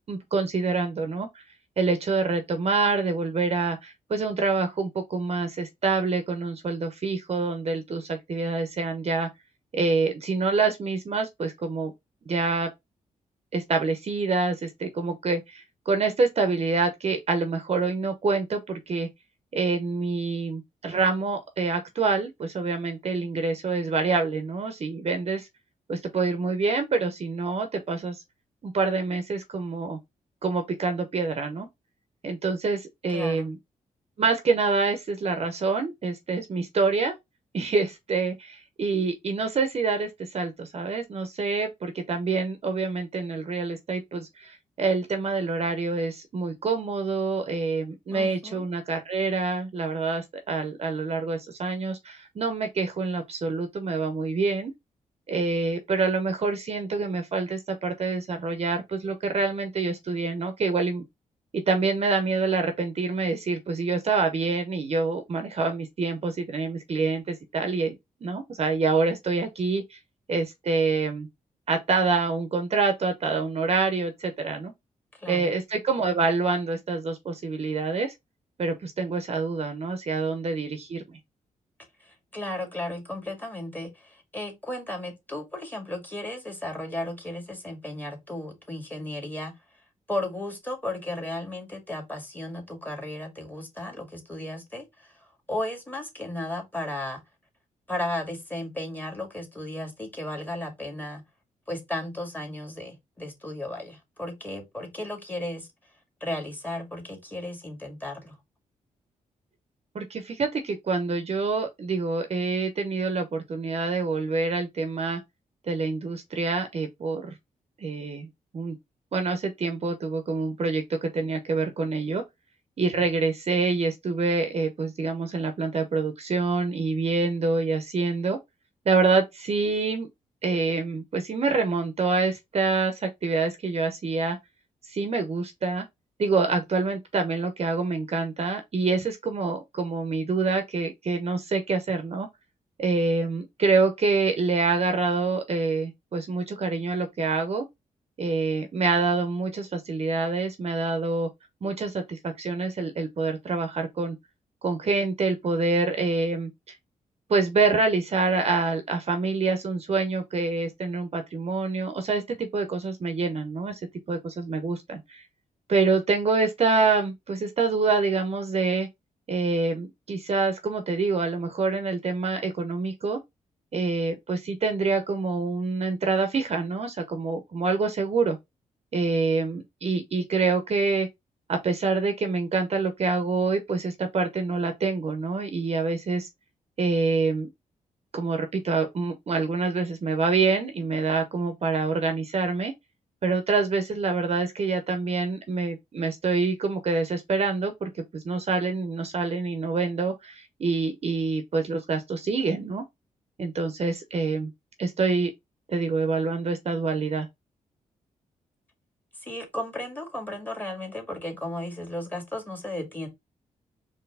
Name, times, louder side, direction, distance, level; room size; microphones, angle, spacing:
voice 1, 0.1-1.3 1.8-9.3 9.7-11.9 12.3-12.7 13.5-19.1 19.5-25.5 25.9-28.2 28.6-30.0 30.4-31.7 32.2-33.6 34.2-37.1 37.5-54.7 55.3-61.0 61.5-70.0 70.3-71.3 71.7-74.7 75.3-78.1 78.6-81.2 109.9-115.2 115.7-117.3 117.8-118.3 118.5-118.8 119.1-122.2 122.8-128.4 128.8-130.1 130.4-134.4 134.9-135.8 136.2-142.3 142.8-147.6 148.2-151.3 151.6-154.2 154.6-156.5 157.3-163.8 164.1-165.2 165.7-168.9 169.3-173.2 173.7-178.4 178.9-181.1 181.5-186.3 186.8-187.5 188.1-192.7 193.2-202.8 203.4-204.5 204.8-205.3 205.7-207.3, right 4 dB, 50° right, 0.9 m, -26 dB
voice 2, 33.1-33.5 48.1-48.7 75.2-75.5 82.0-89.5 90.1-95.1 95.5-97.2 97.9-101.2 101.7-105.7 106.2-108.4 209.2-213.1, left 1 dB, 15° left, 2.0 m, -34 dB
4.6 x 3.0 x 3.5 m
cardioid pair, 100°, 14 cm